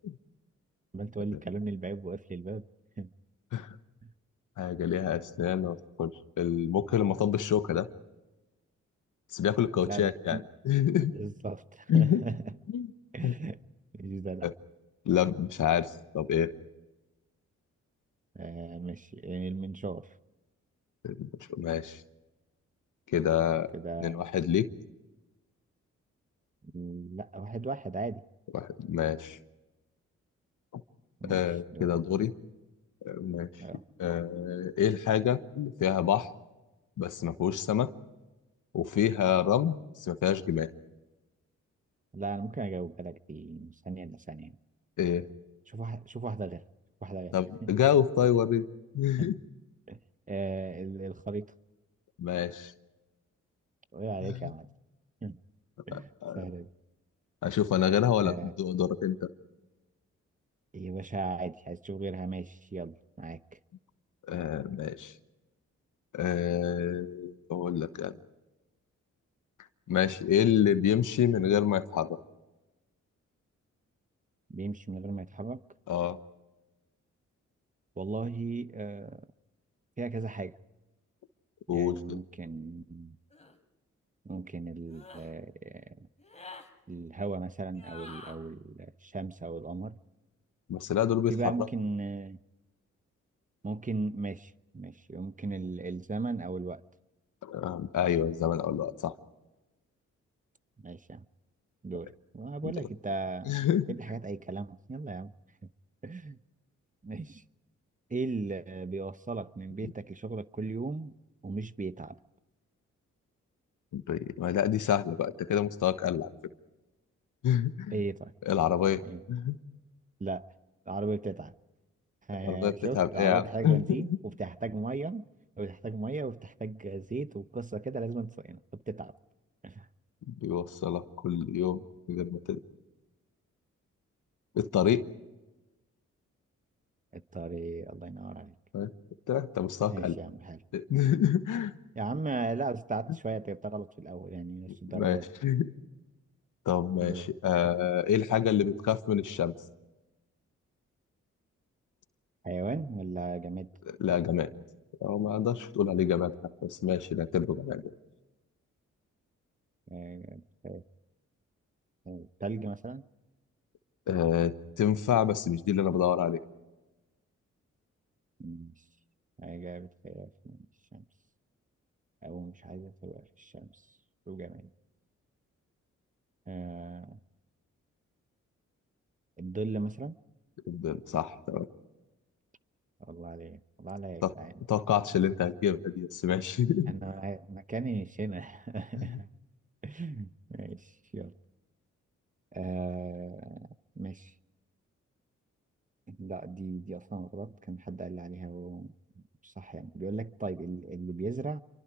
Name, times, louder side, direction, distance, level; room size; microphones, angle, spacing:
voice 1, 0.9-2.7 3.0-3.1 4.0-4.1 9.8-10.4 11.1-12.4 13.1-13.6 13.9-14.5 18.3-20.1 23.7-24.2 26.7-28.2 31.2-31.4 31.7-31.9 33.6-33.8 42.1-44.6 45.7-46.6 47.0-47.3 47.6-47.7 49.2-49.3 49.9-50.0 50.3-51.5 53.9-54.7 55.2-55.4 55.9-56.1 56.4-56.7 58.2-58.5 60.7-63.6 74.5-75.6 78.0-79.3 80.0-80.6 81.7-83.2 84.2-86.0 86.9-90.0 91.3-92.4 93.6-96.8 100.8-101.3 101.8-105.3 106.0-106.4 107.0-107.4 108.1-111.1 111.4-112.2 117.9-118.3 119.0-119.2 120.2-120.5 120.9-121.5 122.3-124.1 124.4-125.3 125.6-129.1 129.6-129.9 137.1-138.5 139.9-140.6 142.0-145.3 147.0-147.3 147.6-147.7 152.4-153.7 159.9-160.8 162.1-163.0 168.4-168.7 169.4-170.7 170.9-171.0 172.2-173.8 174.3-174.7 176.5-177.2 179.4-180.2 183.0-184.5 185.7-185.8 186.9-189.3 189.8-191.3 192.5-193.7 194.0-194.3 196.1-198.9 199.4-201.6, right 3 dB, 25° right, 0.9 m, -37 dB
voice 2, 4.6-6.1 6.4-7.9 9.3-11.1 11.9-12.2 12.7-12.9 13.2-13.3 14.4-14.5 15.0-16.5 21.0-22.0 23.1-23.7 24.0-24.7 28.5-29.4 30.7-30.8 31.2-32.3 33.0-33.5 34.0-36.3 37.0-37.9 38.7-40.7 45.0-45.3 47.3-48.7 48.9-49.4 52.2-52.7 54.2-54.5 55.9-56.5 57.4-59.3 64.3-65.1 66.1-68.2 69.9-72.2 75.9-76.2 81.7-82.2 90.7-91.3 97.4-99.1 102.6-102.7 103.5-103.8 113.9-116.3 117.4-118.0 118.5-119.0 119.3-119.6 122.4-124.0 130.3-131.8 132.1-132.6 134.5-135.0 138.7-138.9 139.3-140.2 140.7-141.7 144.7-145.7 146.7-149.5 153.9-154.5 155.0-156.3 156.6-157.8 164.1-166.4 180.7-181.7 184.2-184.3 184.7-186.9 189.0-189.2, left 10 dB, 75° left, 1.2 m, -28 dB
sound 1, 83.3-83.6 84.9-85.3 86.2-86.7 87.8-88.4, left 3 dB, 20° left, 3.8 m, -47 dB
28.5 x 24.5 x 4.8 m
supercardioid pair, 50°, 31 cm